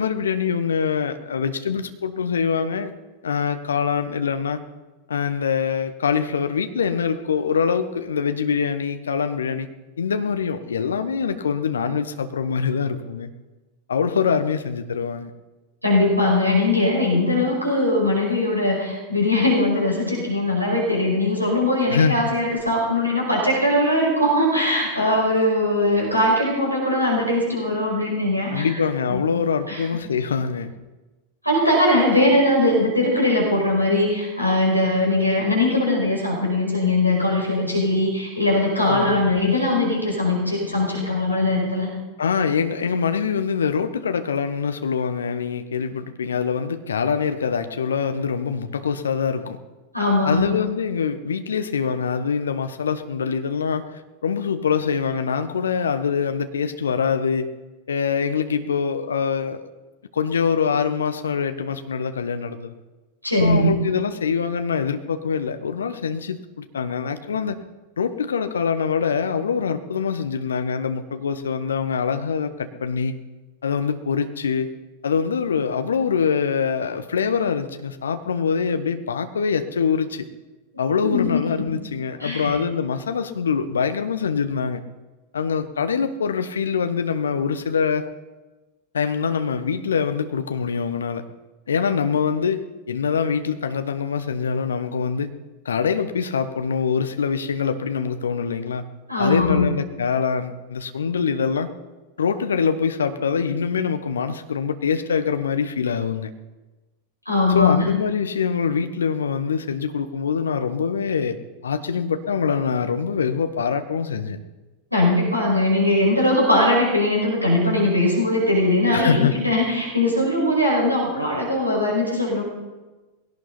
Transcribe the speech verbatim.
மாதிரி பிரியாணி இவங்க வெஜிடபிள்ஸ் போட்டும் செய்வாங்க. அ காளான் இல்லன்னா, அ இந்த காலிஃப்ளவர் வீட்ல என்ன இருக்கோ, ஓரளவுக்கு இந்த வெஜ் பிரியாணி, காளான் பிரியாணி இந்த மாரியும். எல்லாமே எனக்கு வந்து நான்வெஜ் சாப்பிடுற மாரி தான் இருக்குங்க. அவ்வளோ ஒரு அருமையா செஞ்சு தருவாங்க. கண்டிப்பாங்க. நீங்க எந்த அளவுக்கு மனைவியோட பிரியாணி வந்து ரசிச்சிருக்கீங்கன்னு நல்லாவே தெரியுது. நீங்க சொல்லும்போது எனக்கே ஆசையா இருக்கு சாப்பிடணும்னு. ஏன்னா பச்சை கலர்ல இருக்கும். அ ஒரு காய்கறி போட்டா கூட அந்த டேஸ்ட் வரும் அப்டின்னீங்க. கண்டிப்பாங்க. அவ்வளோ ஒரு அற்புதமா செய்வாங்க. அது தவிர வேற ஏதாவது இந்த தெருக்கடையில போடுற மாரி, அ இந்த நீங்க நீங்க கூட நெறைய சாப்பிடுவீங்கன்னு சொன்னீங்க. இந்த காலிஃப்ளவர் சில்லி, இல்ல வந்து ஆமாங்க. காளான் இதெல்லாம் வந்து வீட்ல சமைச்சு சமைச்சிருக்காங்களா மழை நேரத்துல? ஆ எங்க எங்க மனைவி வந்து இந்த ரோட்டு கட காளான்னு சொல்லுவாங்க. நீங்க கேள்விப்பட்டுருப்பீங்க. அதுல வந்து காளானே இருக்காது. ஆக்சுவலா வந்து ரொம்ப முட்டைக்கோஸா தான் இருக்கும். அது ஆமாமா. வந்து எங்க வீட்லயே செய்வாங்க. அது இந்த மசாலா சுண்டல் இதெல்லாம் ரொம்ப சூப்பரா செய்வாங்க. நான் கூட அது அந்த டேஸ்ட் வராது. அ எங்களுக்கு இப்போ அ கொஞ்சம் ஒரு ஆறு மாசம், ஒரு எட்டு மாசம் முன்னாடி தான் கல்யாணம் நடந்தது. ஸோ சரிங்க. அவங்களுக்கு இதெல்லாம் செய்வாங்கன்னு நான் எதிர்பார்க்கவே இல்ல. ஒரு நாள் செஞ்சு குடுத்தாங்க. ஆக்சுவலா அந்த ரோட்டு கட காளான விட அவ்வளோ ஒரு அற்புதமா செஞ்சிருந்தாங்க. அந்த முட்டைக்கோஸ வந்து அவங்க அழகா கட் பண்ணி, அத வந்து பொரிச்சு, அது வந்து ஒரு அவ்வளோ ஒரு ஃப்ளேவரா இருந்துச்சுங்க. சாப்பிடும்போதே அப்படியே பார்க்கவே எச்ச ஊறுச்சு. அவ்வளோ ஒரு நல்லா இருந்துச்சுங்க. அப்புறம் அது இந்த மசாலா சுண்டல் பயங்கரமா செஞ்சிருந்தாங்க. அங்க கடையில போடுற ஃபீல் வந்து நம்ம ஒரு சில டைம் தான் நம்ம வீட்ல வந்து குடுக்க முடியும் அவங்கனால. ஏன்னா நம்ம வந்து என்னதான் வீட்ல தங்க தங்கமா செஞ்சாலும், நமக்கு வந்து கடையில போய் சாப்பிடணும் ஒரு சில விஷயங்கள் அப்படி நமக்கு தோணும் இல்லைங்களா? அதே ஆமா. மாரி தான் இந்த காளான், இந்த சுண்டல் இதெல்லாம் ரோட்டு கடையில போய் சாப்பிட்டா தான் இன்னுமே நமக்கு மனசுக்கு ரொம்ப டேஸ்ட்டா இருக்கிற மாரி ஃபீல் ஆகுங்க. ஸோ ஆமாங்க. அந்த மாரி விஷயங்கள் வீட்ல இவங்க வந்து செஞ்சு குடுக்கும்போது நான் ரொம்பவே ஆச்சரியப்பட்டு அவங்கள நான் ரொம்ப வெகுவா பாராட்டவும் செஞ்சேன். கண்டிப்பாங்க. நீங்க எந்த அளவுக்கு பாராட்டியிருப்பீங்கன்றது கண்டிப்பா நீங்க பேசும்போதே தெரியுது. ஏன்னா என்கிட்ட நீங்க சொல்லும்போதே அத வந்து அவ்ளோ அழகா வ வர்ணிச்சு சொல்லும்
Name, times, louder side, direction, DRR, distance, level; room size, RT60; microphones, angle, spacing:
voice 1, 0.0-2.9 3.2-4.6 5.1-9.7 10.0-13.3 13.9-15.3 21.9-22.2 28.5-30.7 38.8-39.3 42.2-49.6 50.3-57.5 57.9-59.7 60.1-62.8 63.4-67.6 68.0-73.1 73.6-74.7 75.0-80.3 80.8-84.8 85.3-88.1 88.9-91.2 91.7-95.3 95.6-98.8 99.2-101.7 102.2-106.3 107.5-111.4 111.6-114.4 118.9-119.3, left 6 dB, 70° left, 9 dB, 1.2 m, -24 dB
voice 2, 15.8-28.7 29.1-29.2 29.7-29.8 31.4-41.9 49.9-50.5 63.2-63.8 81.0-81.6 82.2-82.5 99.1-99.7 107.3-107.9 114.9-122.4, left 1 dB, 90° left, -3 dB, 5.2 m, -20 dB
20.0 x 17.5 x 4.1 m, 1.2 s
figure-of-eight pair, 90°, 0 cm